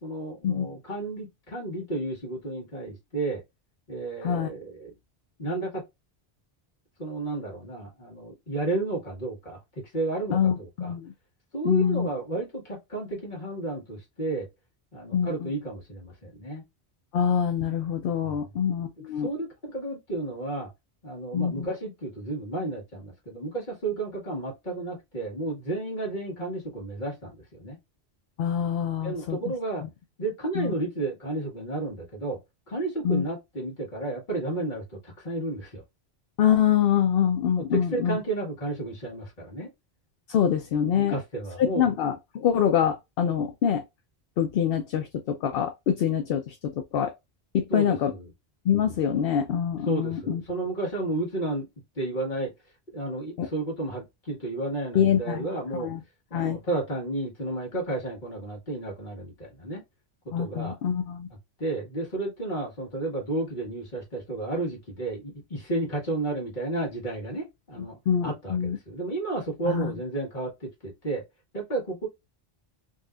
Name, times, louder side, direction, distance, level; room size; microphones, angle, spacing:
voice 1, 0.0-3.4 3.9-4.9 5.4-5.8 7.0-10.9 11.5-14.5 14.9-16.6 18.2-18.4 19.2-20.7 21.0-27.8 29.0-29.8 30.2-32.4 32.7-35.8 37.6-39.7 40.9-41.8 47.7-48.3 49.9-51.7 52.0-52.5 52.9-55.9 56.3-59.8 60.4-60.8 61.6-71.2 71.5-72.1, right 2 dB, 50° left, 1.7 m, -32 dB
voice 2, 10.3-11.1 11.6-12.1 15.1-15.5 17.1-19.3 21.3-21.7 28.4-29.5 30.5-30.7 33.0-33.3 36.4-38.2 40.3-41.2 41.6-43.8 44.4-47.1 47.5-48.1 48.6-50.4 53.4-53.5 54.9-55.5 55.7-56.0 56.3-56.6 60.3-61.3 68.1-68.8 69.6-69.9, left 8 dB, 70° left, 0.7 m, -25 dB
4.0 x 2.7 x 2.4 m
omnidirectional pair, 1.1 m